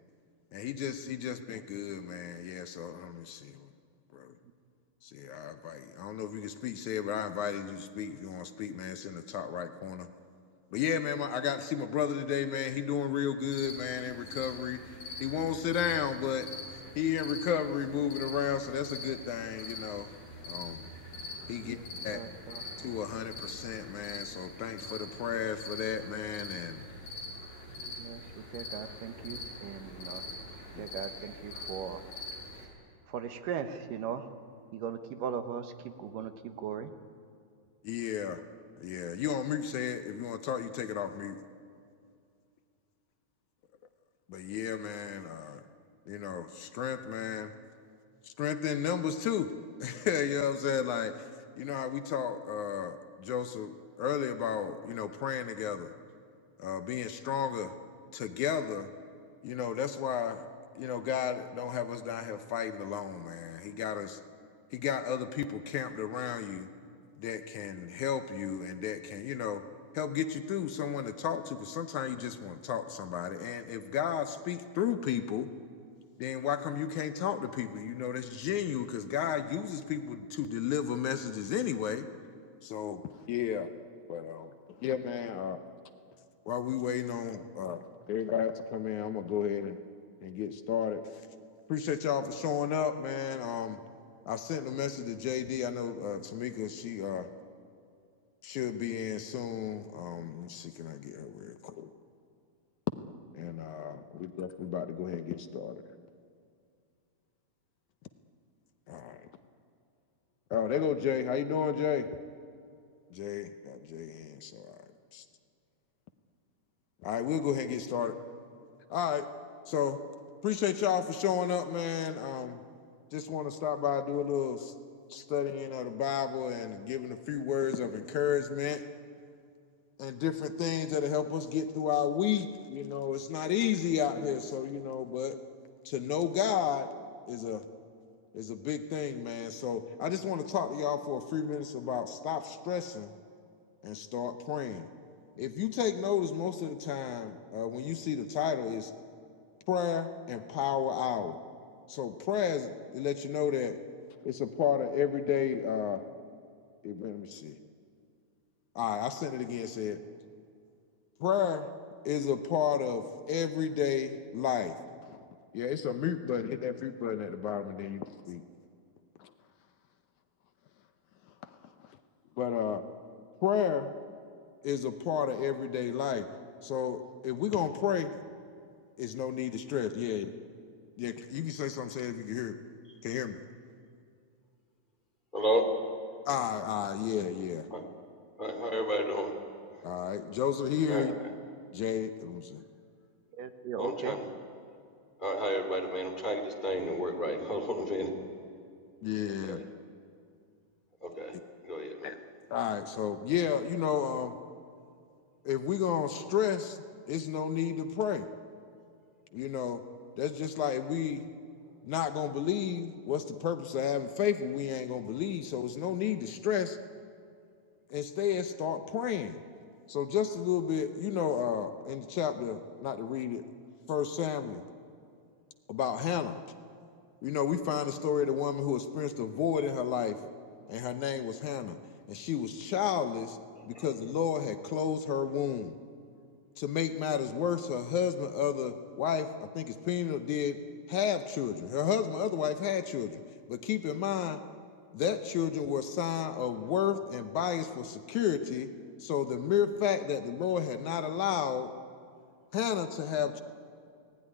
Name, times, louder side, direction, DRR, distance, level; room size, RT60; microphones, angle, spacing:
voice 1, 0.5-3.7 4.1-4.3 5.0-10.1 10.7-14.8 15.2-16.5 17.0-20.1 20.5-20.9 21.5-21.8 22.0-22.2 22.8-26.9 30.7-30.9 37.8-38.4 38.8-41.4 44.3-45.6 46.1-47.5 48.3-49.5 49.8-51.3 51.6-55.9 56.6-57.7 58.1-58.9 59.4-60.5 60.8-64.2 64.7-66.7 67.2-69.6 69.9-75.5 76.2-82.1 82.6-83.0 83.3-83.7 84.1-84.5 84.8-85.6 86.5-89.8 90.2-91.1 91.7-93.8 94.3-97.3 98.4-101.9 103.3-105.8 108.9-109.2 110.5-112.1 113.1-114.8 115.1-115.2 117.0-118.2 118.9-119.3 119.7-120.0 120.4-122.6 123.1-124.7 125.1-128.8 130.0-135.4 135.9-136.9 137.3-137.6 138.3-143.1 143.8-144.9 145.4-148.9 149.7-151.4 151.9-153.8 154.3-156.0 156.8-157.6 158.8-160.0 161.2-161.7 162.1-164.7 165.0-165.1 165.5-168.4 169.2-169.3 171.4-171.5 172.4-172.8 173.4-173.9 174.6-176.3 176.6-178.1 179.0-180.3 181.0-182.6 183.0-183.4 186.3-187.7 189.8-191.1 191.7-192.7 199.0-199.6 202.0-202.2 202.5-204.4 205.5-206.8 207.1-208.3 209.3-209.8 210.2-211.3 211.8-216.8 217.9-219.4 219.9-223.4 223.9-224.6 225.7-226.4 227.2-230.2 230.7-231.8 232.1-233.4 233.7-235.7 236.6-240.6 240.9-243.2 243.5-244.4 244.9-248.7 249.0-251.7 252.5-253.4, left 9 dB, 70° left, 9 dB, 2.1 m, -32 dB
sound 1, 13.5-32.7, left 2 dB, 55° left, 7.5 m, -44 dB
voice 2, 21.5-21.8 22.1-22.6 27.7-28.2 28.5-30.2 30.8-32.0 33.1-34.3 34.7-36.9 193.4-194.2, right 8 dB, 80° right, 9 dB, 2.8 m, -38 dB
voice 3, 185.3-185.7 187.7-187.9 188.4-189.3 190.9-191.1 193.8-194.3 195.2-198.1 199.5-199.6 201.0-201.4 201.6-202.2 233.6-233.9, equal, 15° left, 3 dB, 2.7 m, -32 dB
27.5 x 19.5 x 9.9 m, 2.4 s
omnidirectional pair, 3.8 m